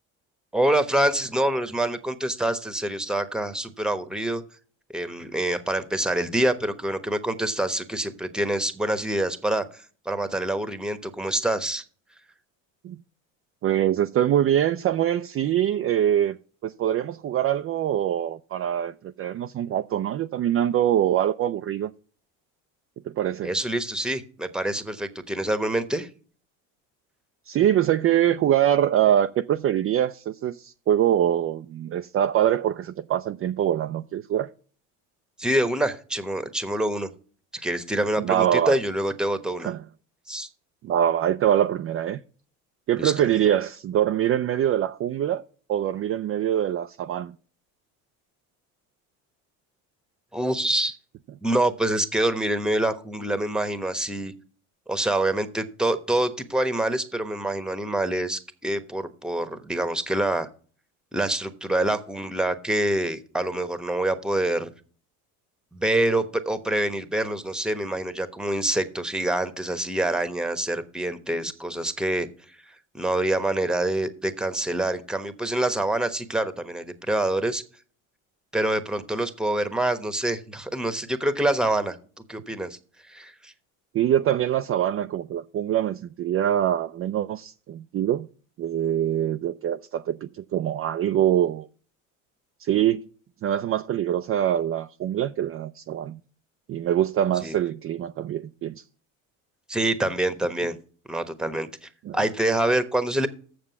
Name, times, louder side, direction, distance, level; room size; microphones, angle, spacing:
voice 1, 0.5-4.4 4.9-11.8 23.4-26.1 35.4-37.1 37.5-39.7 40.3-40.5 43.0-43.3 50.3-51.0 51.4-54.3 54.9-60.5 61.1-64.7 65.7-72.3 72.9-77.6 78.5-82.0 82.3-82.8 83.1-83.5 97.4-97.6 99.7-100.8 101.1-103.3, right 1 dB, ahead, 1.1 m, -26 dB
voice 2, 13.6-16.4 16.6-21.9 23.1-23.5 27.5-34.5 38.2-38.8 39.6-39.8 40.8-42.2 42.9-45.4 45.7-47.3 83.9-88.3 88.6-91.7 92.6-93.0 93.4-96.2 96.7-98.8 102.1-102.2, right 11 dB, 35° right, 0.5 m, -24 dB
7.6 x 6.9 x 6.9 m
supercardioid pair, 100°, 39 cm